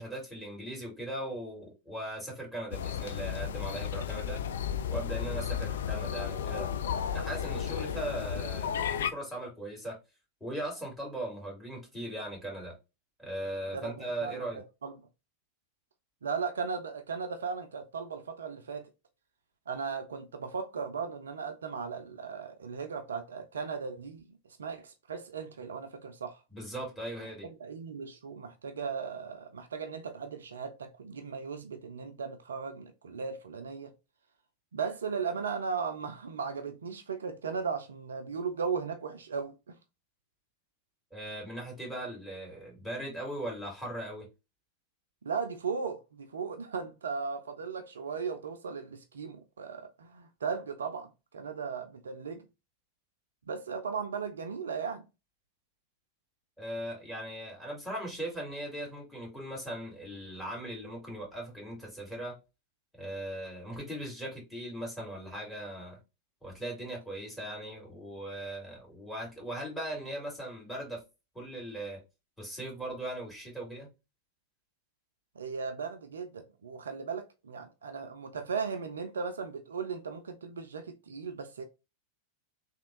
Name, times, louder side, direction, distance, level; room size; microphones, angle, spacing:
voice 1, 0.0-4.4 4.9-6.8 7.1-10.0 10.4-12.8 13.2-14.6 26.5-27.5 41.1-44.3 56.6-62.4 63.0-66.0 66.4-71.0 71.3-72.0 72.4-73.9, right 1 dB, 5° left, 2.1 m, -39 dB
sound 1, 2.7-9.1, left 8 dB, 60° left, 0.3 m, -33 dB
voice 2, 13.7-14.9 16.2-18.9 19.7-26.4 27.4-33.9 34.7-39.8 45.2-52.5 53.5-55.0 75.4-81.6, right 5 dB, 70° right, 0.4 m, -37 dB
3.3 x 2.8 x 2.5 m
figure-of-eight pair, 90°, 0 cm